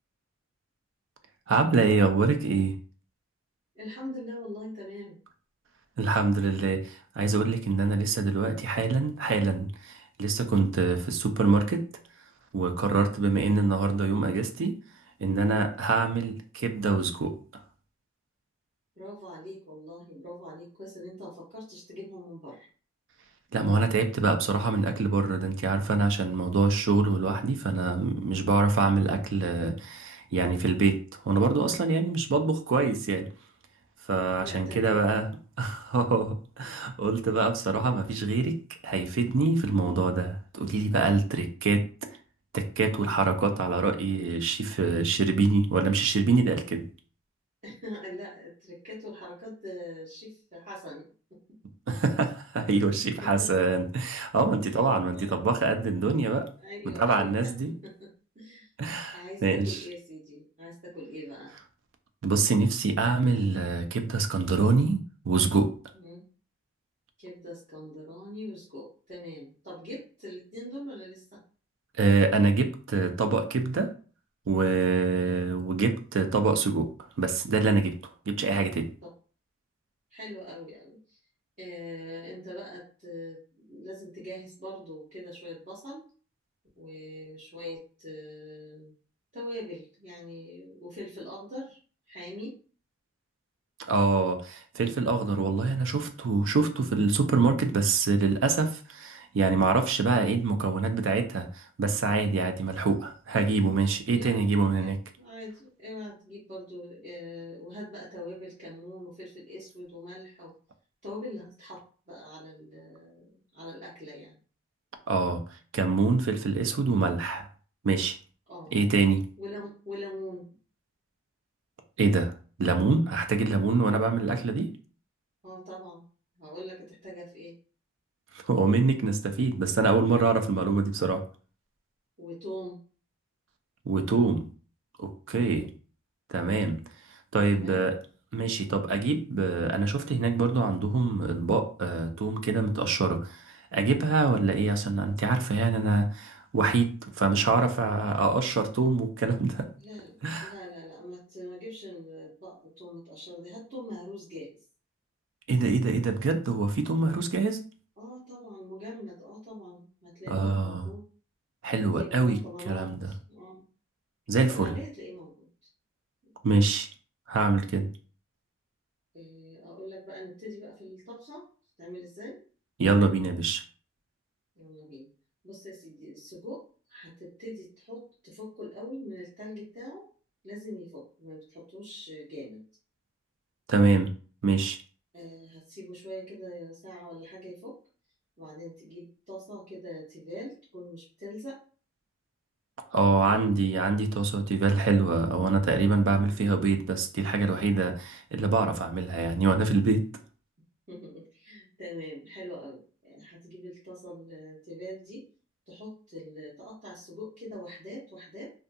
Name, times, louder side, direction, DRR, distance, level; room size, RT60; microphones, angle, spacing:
voice 1, 1.5-2.7 6.0-11.8 12.5-14.7 15.2-17.3 23.5-33.3 34.1-35.3 35.6-38.6 38.8-41.8 42.5-46.8 51.9-56.5 57.0-57.7 58.8-59.8 62.2-65.7 72.0-73.9 74.5-76.9 77.2-77.9 78.3-78.9 93.9-101.5 101.8-105.0 115.1-115.4 115.7-117.5 117.8-118.2 118.7-119.2 122.0-122.3 122.6-124.7 128.3-131.2 133.9-134.4 135.0-135.7 136.3-136.8 137.3-137.9 138.3-146.9 147.2-149.7 150.2-150.5 155.5-157.6 160.3-160.9 161.6-162.4 162.7-163.0 164.3-164.7 166.4-166.9 167.3-167.9 172.8-173.6 183.7-184.1 184.4-184.8 192.9-200.0, right 4 dB, 70° right, 7 dB, 0.4 m, -25 dB
voice 2, 3.7-5.2 19.0-22.7 34.4-35.1 36.6-36.9 47.6-51.0 51.3-51.4 53.2-53.5 54.6-55.4 56.6-58.1 58.3-58.7 59.1-61.5 65.9-66.3 67.2-71.4 75.2-75.4 79.0-79.1 80.1-81.2 81.6-86.1 86.8-88.9 89.3-91.8 92.1-92.5 104.1-104.4 104.8-104.9 105.2-110.5 111.0-114.4 118.5-118.7 119.4-120.5 123.3-123.6 123.9-124.0 125.4-126.0 126.4-127.5 132.2-132.8 135.3-135.7 137.5-137.9 149.8-154.6 158.0-161.0 161.7-163.6 164.3-165.5 166.5-166.7 169.1-171.5 171.8-172.4 174.6-175.1 175.4-176.6 176.9-180.0 180.4-182.6 185.1-187.8 188.4-191.6 192.9-193.6 200.9-205.2 205.7-208.5, left 1 dB, 35° right, -8 dB, 0.8 m, -43 dB
2.6 x 2.3 x 2.6 m, 0.39 s
head